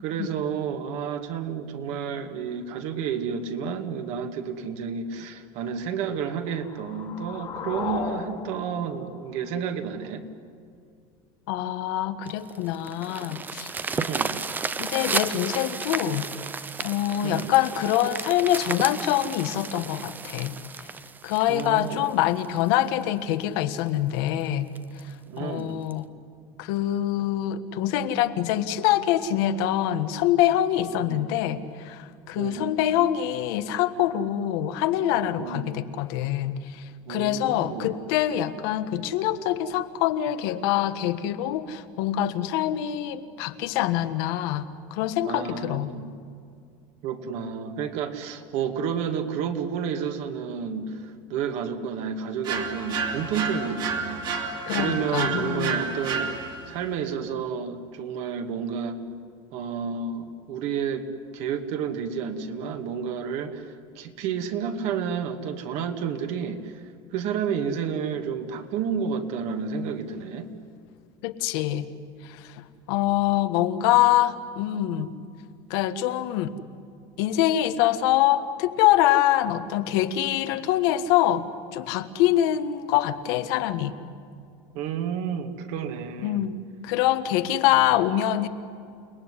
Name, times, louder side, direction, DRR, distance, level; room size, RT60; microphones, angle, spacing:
voice 1, 0.0-10.3 13.9-14.4 17.2-17.5 21.5-22.0 25.3-25.7 30.9-31.2 32.4-32.7 35.4-35.7 37.1-37.9 45.2-46.1 47.0-56.3 56.7-59.0 59.5-61.1 61.3-66.8 67.1-70.5 84.7-86.4, right 7 dB, 50° right, 6 dB, 2.2 m, -31 dB
sound 1, 6.2-10.2, left 8 dB, 30° left, 1.9 m, -37 dB
voice 2, 11.5-13.7 14.8-16.2 16.8-20.5 21.2-24.7 25.4-26.0 26.6-44.6 44.9-45.9 54.6-55.8 71.2-71.9 72.2-72.6 72.9-75.2 75.7-76.5 77.2-83.9 86.2-86.6 86.8-88.5, left 12 dB, 65° left, 10 dB, 1.5 m, -25 dB
sound 2, 12.3-22.7 23.3-23.4 23.9-24.0 24.3-24.4 24.8-25.0 25.9-26.0, right 5 dB, 15° right, 0.6 m, -33 dB
sound 3, 52.4-56.8, right 5 dB, 35° right, 2.6 m, -30 dB
29.5 x 19.0 x 9.9 m, 2.3 s
cardioid pair, 165°, 14 cm